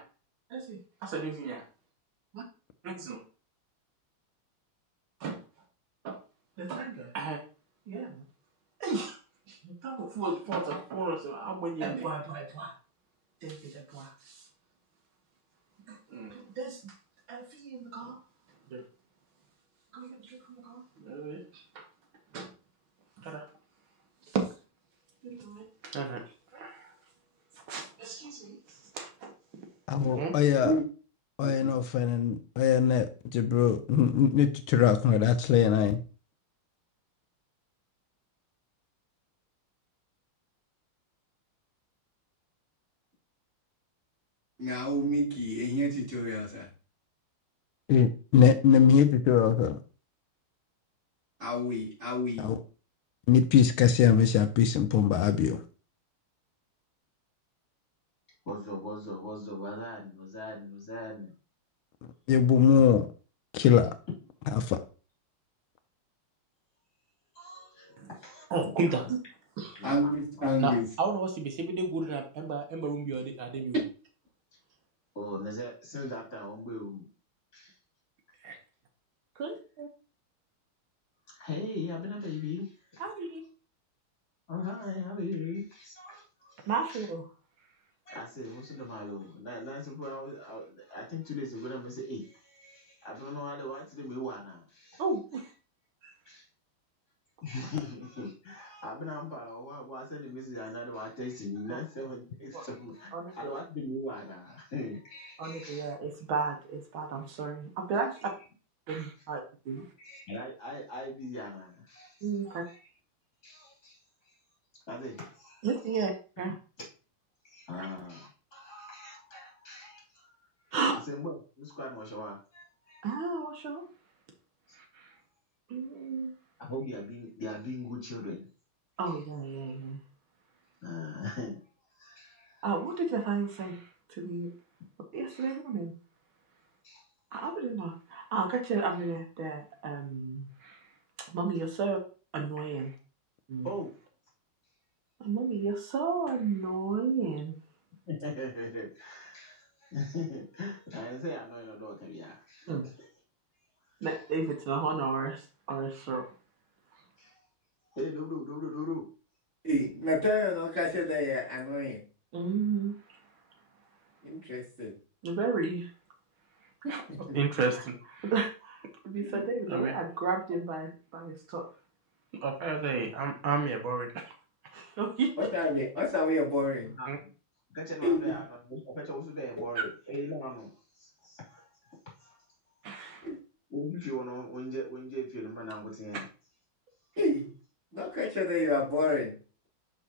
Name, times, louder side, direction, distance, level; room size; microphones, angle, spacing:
voice 1, 0.5-1.6 2.3-2.4 2.9-3.2 5.2-5.4 6.0-6.2 6.6-7.4 7.9-8.3 8.8-9.2 9.5-12.7 13.4-14.5 15.9-16.9 17.3-18.2 18.7-18.8 19.9-21.8 22.3-22.5 23.2-23.5 24.3-24.4 25.2-26.9 27.6-29.3 30.1-30.4 68.0-68.1 68.5-69.2 69.6-69.8 70.6-70.7 71.0-73.8 78.4-78.6 79.4-79.9 83.0-83.4 86.7-87.2 95.0-95.5 96.0-96.1 101.7-101.8 102.5-102.6 103.1-103.5 105.4-108.4 108.9-109.9 112.2-112.6 115.6-116.1 116.4-116.5 120.7-120.9 123.0-123.9 124.7-125.1 125.7-126.3 129.0-130.0 132.6-134.5 135.1-135.9 137.3-140.9 141.2-142.0 142.3-142.9 143.5-143.7 145.2-147.5 152.7-152.9 154.0-156.3 162.3-163.2 165.2-165.9 166.9-167.0 167.3-171.7 172.4-174.3 174.6-175.5 177.1-177.2 182.8-183.3, right 4 dB, 70° right, 1.8 m, -33 dB
voice 2, 29.9-30.8 31.4-36.0 47.9-49.8 52.4-52.6 53.3-55.6 62.3-63.1 63.5-63.9 64.6-64.8, left 8 dB, 85° left, 1.5 m, -22 dB
voice 3, 31.4-31.7 44.6-46.7 51.4-52.5 69.8-70.9 73.7-73.8 159.6-162.0 164.2-164.9 166.8-167.4 169.2-169.4 175.4-176.9 178.0-178.4 183.2-183.4 187.2-187.4 187.9-189.4, left 1 dB, 30° right, 3.8 m, -29 dB
voice 4, 58.5-61.3 67.4-69.0 69.8-70.1 75.2-77.1 77.5-77.8 81.3-83.1 84.5-87.1 88.1-95.0 96.3-96.5 97.4-105.9 110.0-112.8 113.4-114.0 114.3-114.4 114.9-115.7 117.4-120.3 120.7-123.0 126.6-128.5 129.1-129.2 130.8-131.6 132.0-132.6 135.3-135.5 136.8-137.1 143.6-143.9 148.1-152.7 153.0-153.1 154.0-154.1 157.2-157.4 157.9-159.1 176.8-177.1 177.7-180.7 181.0-181.7 182.2-182.4 183.7-186.3, left 1 dB, 45° left, 3.5 m, -39 dB
6.2 x 6.0 x 2.8 m
omnidirectional pair, 2.4 m